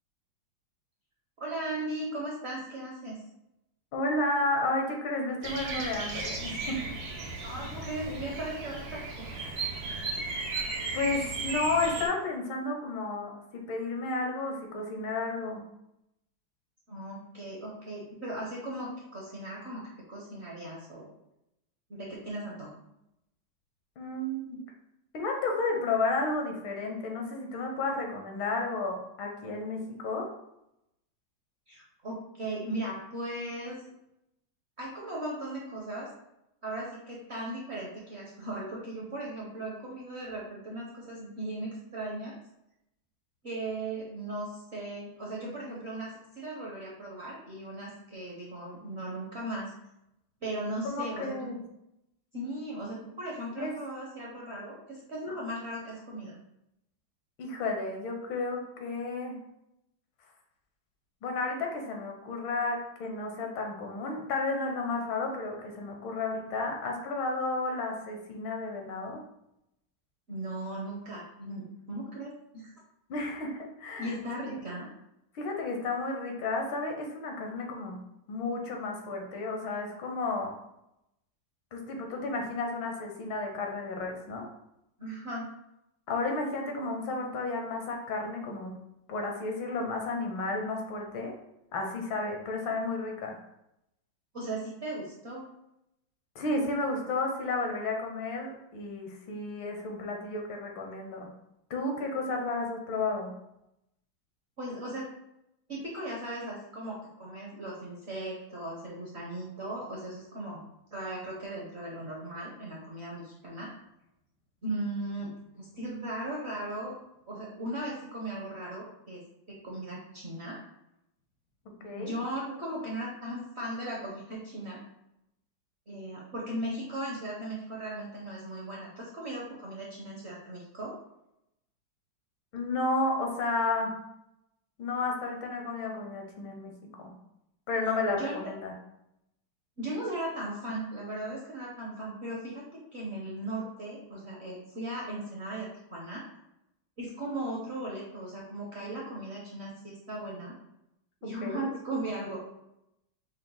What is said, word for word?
Hola Andy, ¿cómo estás? ¿Qué haces? Hola, ay, ¿qué crees? Me estoy muriendo de hambre. Ay, ¿cómo crees? ¿Y qué sabes qué vas a comer? Pues no, estaba pensando como si pedirme algo o si cocinar algo. Ok, ok, pero así como que cocinar, como que qué cocinarías o de qué tienes antojo. Mm, tengo antojo de probar algo diferente. No sé si tú me puedas recomendar algo aquí en México. Ok, mira, pues hay como un montón de cosas. Ahora sí que tan diferente quieras probar, porque yo, por ejemplo, he comido de repente unas cosas bien extrañas que no sé, o sea, yo, por ejemplo, unas sí las volvería a probar y unas que digo, no, nunca más, pero no ¿Cómo sé, o sea, tú. crees? Sí, o sea, tú, por ejemplo, has Es, probado así algo raro. ¿Qué es, qué es lo más raro que has comido? híjole, yo creo que, bueno, ahorita que se me ocurra que no sea tan común, tal vez no es lo más raro, pero que se me ocurra ahorita, ¿has probado la cecina de venado? No, nunca. Mm, ¿Cómo crees? ¿Y está Sí. rica? Fíjate que está muy rica, ¿sabe? Es una carne como mucho más fuerte, o sea, es como, pues tipo, tú te imaginas una cecina de carne de res, ¿no? Ajá. Ahora imagínate como un sabor todavía más a carne, como, por así decirlo, más animal, más fuerte, así sabe, pero sabe muy rica. O sea, ¿sí te gustó? Sí, sí me gustó, sí la volvería a comer y sí es un platillo que recomiendo. ¿Tú qué cosas raras has probado? Pues, o sea, típico, ya sabes, así como que comes los insectos, el gusanito, o sea, eso es como todavía creo que dentro de lo normal en la comida mexicana. Mm, sí, raro, raro. O sea, una vez sí comí algo raro, este, comida china. Ok, Yo como que no era tan fan de la comida china, eh, porque en México, en Ciudad de México, realmente no es muy buena. ¿Tú has comido co- comida china en Ciudad de México? no, o sea... No, hasta ahorita no he comido comida china en México, pero no me la Yo, no- recomiendas. yo no era tan fan, la verdad es que no era tan fan, pero fíjate que en el norte, o sea, eh, fui a Ensenada y a Tijuana, es como otro boleto, o sea, como que ahí la comida china sí está buena. Yo Ok. una vez comí algo.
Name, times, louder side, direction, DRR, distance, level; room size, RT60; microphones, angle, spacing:
voice 1, 1.4-3.2 7.4-9.4 16.9-21.1 21.9-22.8 31.7-33.8 34.8-36.1 36.6-42.4 43.4-49.7 50.4-51.5 52.3-56.4 70.3-72.7 74.0-74.9 85.0-85.5 94.3-95.4 104.6-105.1 105.7-110.6 110.9-113.7 114.6-116.9 117.3-120.6 121.8-124.8 125.9-130.9 138.2-138.4 139.8-146.2 147.0-150.5 151.2-152.4, right 1 dB, 50° right, -4 dB, 0.8 m, -37 dB
voice 2, 3.9-6.8 10.9-15.6 24.0-24.6 25.1-30.3 50.8-51.6 53.6-53.7 55.3-55.4 57.4-59.4 61.2-69.2 73.1-74.1 74.5-74.6 75.3-78.0 78.3-80.5 81.7-84.5 86.1-88.8 89.1-91.3 91.7-93.4 96.3-101.3 101.7-103.3 121.8-122.1 132.5-133.9 134.8-136.7 137.0-137.1 137.7-138.7 151.2-151.6, left 3 dB, 75° left, 2 dB, 1.6 m, -32 dB
Bird vocalization bird call bird song, 5.4-12.1, right 3 dB, 85° right, 1.8 m, -35 dB
6.3 x 2.1 x 3.8 m, 0.83 s
omnidirectional pair, 2.3 m